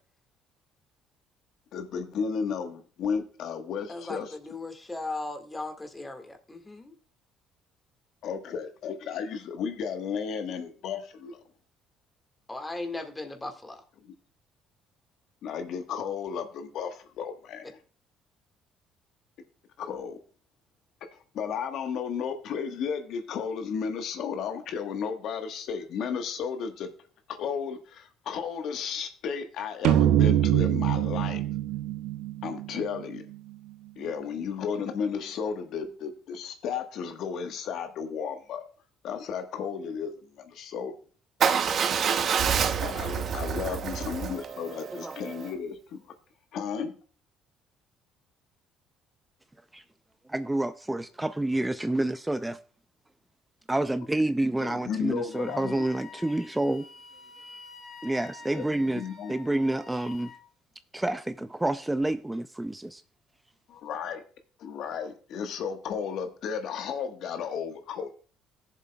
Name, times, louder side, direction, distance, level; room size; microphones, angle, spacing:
voice 1, 1.7-4.3 8.2-11.4 15.4-17.7 19.8-20.2 21.3-26.9 27.3-31.4 32.4-33.2 34.0-38.6 39.0-40.1 40.5-40.9 42.8-46.0 46.5-46.9 54.6-55.9 58.5-58.7 58.9-59.3 63.7-64.2 64.6-68.1, left 6 dB, 70° left, 1.3 m, -33 dB
voice 2, 3.9-6.9 12.5-13.8 17.6-17.7, left 2 dB, 15° left, 1.8 m, -37 dB
sound 1, 29.8-33.3, right 12 dB, 80° right, 0.5 m, -24 dB
Motorcycle / Engine starting / Idling, 41.4-45.5, right 7 dB, 55° right, 0.8 m, -28 dB
voice 3, 50.3-52.6 53.7-56.9 58.0-59.0 59.3-60.3 60.9-63.0, right 1 dB, 10° right, 0.4 m, -28 dB
Wind instrument woodwind instrument, 55.3-60.4, left 4 dB, 40° left, 2.0 m, -47 dB
14.5 x 7.3 x 2.3 m
supercardioid pair, 80°, 0 cm